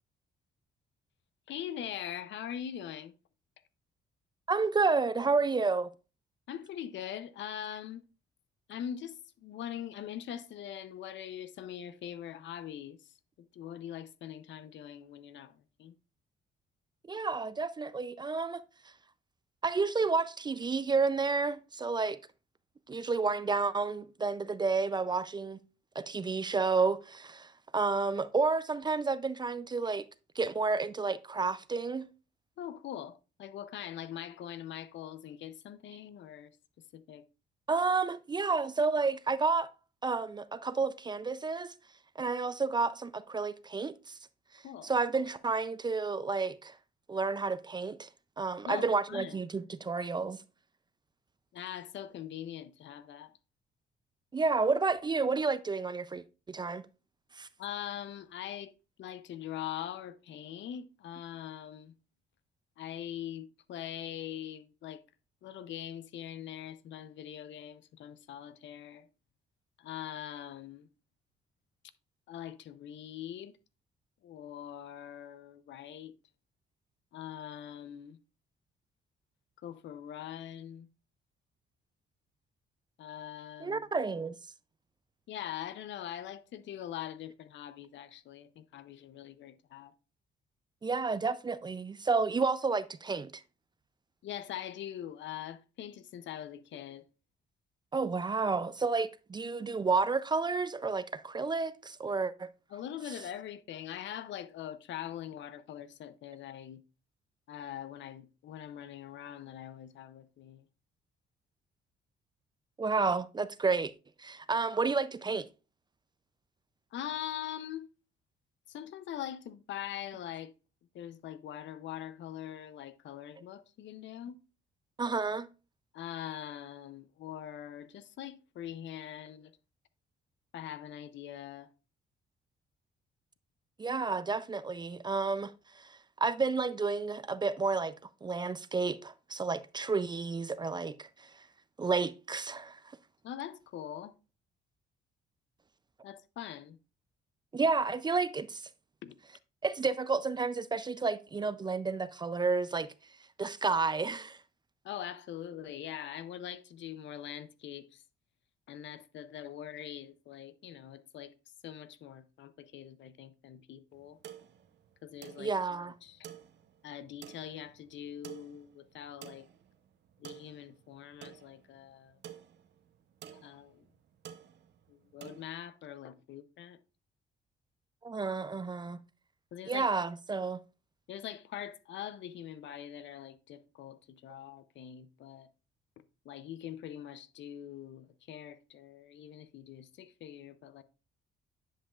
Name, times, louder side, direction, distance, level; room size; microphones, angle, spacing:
voice 1, 1.5-3.1 6.5-8.0 8.7-15.9 32.6-36.5 36.9-37.3 44.6-44.9 48.7-49.4 51.5-53.4 57.6-58.7 59.0-61.9 62.8-65.0 65.4-69.1 69.8-70.9 72.3-73.5 74.2-76.2 77.1-78.2 79.6-80.9 83.0-83.8 85.3-89.9 94.2-97.0 102.7-106.8 107.5-110.6 116.9-117.9 118.7-120.5 120.9-124.4 125.9-129.5 130.5-131.7 143.2-144.1 146.0-146.8 149.0-149.2 154.8-158.0 158.7-161.3 161.6-164.2 165.0-166.3 166.8-169.5 170.2-172.2 173.3-173.9 174.9-176.8 179.5-179.9 181.1-185.5 186.2-190.8, left 10 dB, 70° left, 0.6 m, -43 dB
voice 2, 4.5-5.9 17.1-18.6 19.6-22.2 22.9-25.6 26.0-30.0 30.4-32.1 37.7-39.7 40.0-41.7 42.2-44.2 44.8-46.8 47.1-48.1 48.4-50.4 54.3-56.8 57.4-57.5 83.6-84.4 90.8-93.4 97.9-102.5 112.8-113.9 114.2-115.5 125.0-125.5 133.8-137.9 138.2-141.4 141.8-142.8 147.5-148.6 149.6-152.9 153.4-154.4 165.4-165.9 178.0-179.0 179.7-180.6, right 4 dB, 20° right, 0.4 m, -31 dB
sound 1, 163.9-175.4, right 10 dB, 60° right, 0.7 m, -52 dB
9.9 x 5.5 x 2.4 m
cardioid pair, 90°, 20 cm